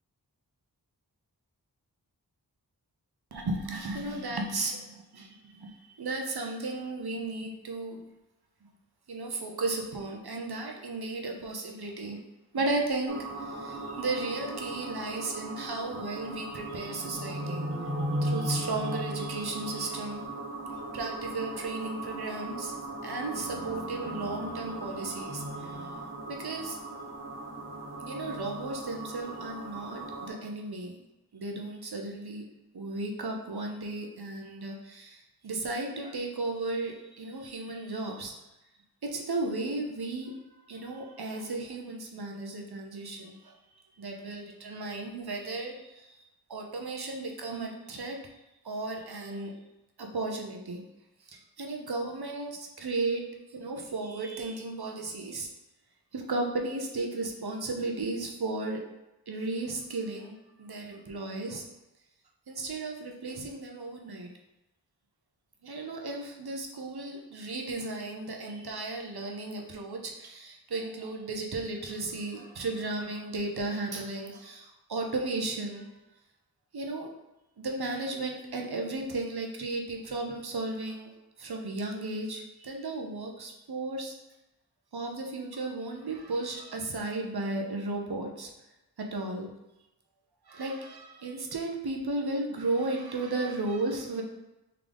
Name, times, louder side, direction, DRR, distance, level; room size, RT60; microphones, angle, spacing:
voice 1, 3.3-8.0 8.6-8.7 9.1-12.2 12.5-17.6 18.2-20.3 20.7-22.8 23.0-25.9 26.3-26.8 28.0-31.0 31.3-32.4 32.7-38.5 39.0-40.3 40.7-43.6 44.0-48.4 48.6-49.5 50.0-50.8 51.2-53.2 53.5-55.5 56.1-58.8 59.3-61.6 62.5-64.3 65.6-75.9 76.7-77.1 77.6-81.1 81.4-84.1 84.9-88.5 89.0-89.5 90.4-94.2, right 2 dB, 70° right, 2 dB, 0.8 m, -35 dB
sound 1, 13.1-30.3, right 1 dB, 30° right, 1.1 m, -37 dB
3.8 x 3.4 x 3.4 m, 0.99 s
wide cardioid pair, 50°, 39 cm